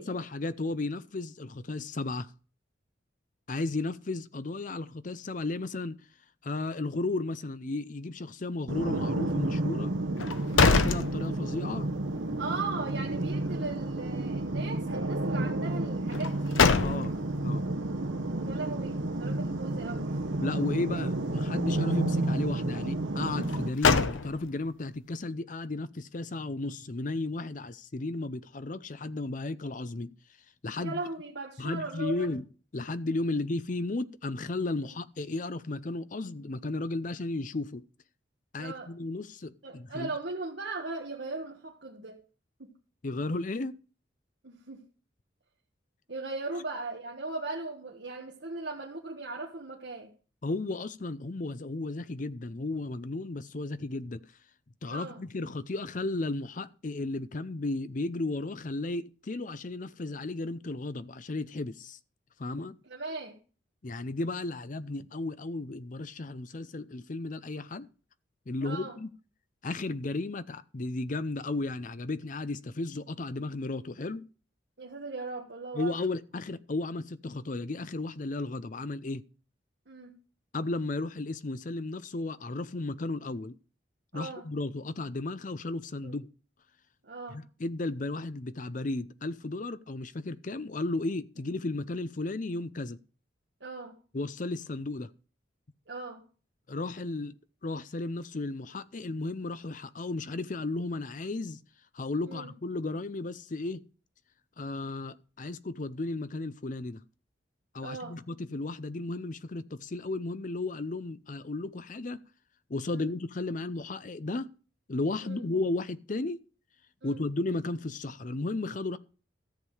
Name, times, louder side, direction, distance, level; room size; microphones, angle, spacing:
voice 1, 0.0-2.3 3.5-6.0 6.4-9.9 10.6-11.9 16.8-17.1 17.4-17.7 20.4-30.1 30.6-30.9 31.6-32.4 32.7-37.8 38.5-40.1 43.0-43.8 50.4-54.2 54.8-62.0 62.4-62.8 63.8-67.9 68.5-69.1 69.6-74.2 75.7-79.2 80.5-83.5 84.1-86.3 87.3-93.0 94.1-95.1 96.7-97.4 97.6-101.6 101.9-103.8 104.6-107.0 107.7-112.2 112.7-114.5 114.9-116.4 117.0-119.0, left 2 dB, 40° left, 0.6 m, -34 dB
sound 1, 8.7-23.7, right 2 dB, 80° right, 1.0 m, -31 dB
sound 2, 10.2-11.8 12.2-12.3 16.1-17.4 23.4-24.7, left 4 dB, 85° left, 0.8 m, -25 dB
voice 2, 12.4-16.7 18.4-20.2 30.8-32.3 34.8-34.9 38.6-38.9 39.6-42.2 42.6-42.7 44.4-44.8 46.1-50.1 54.9-55.2 62.9-63.4 68.6-69.0 74.8-75.9 79.9-80.1 84.1-84.5 86.0-86.1 87.0-87.4 93.6-94.0 95.9-96.2 102.3-102.5 107.8-108.2 112.9-113.1 115.2-115.5 117.0-117.2, right 3 dB, 60° right, 1.5 m, -38 dB
14.0 x 7.4 x 4.8 m
head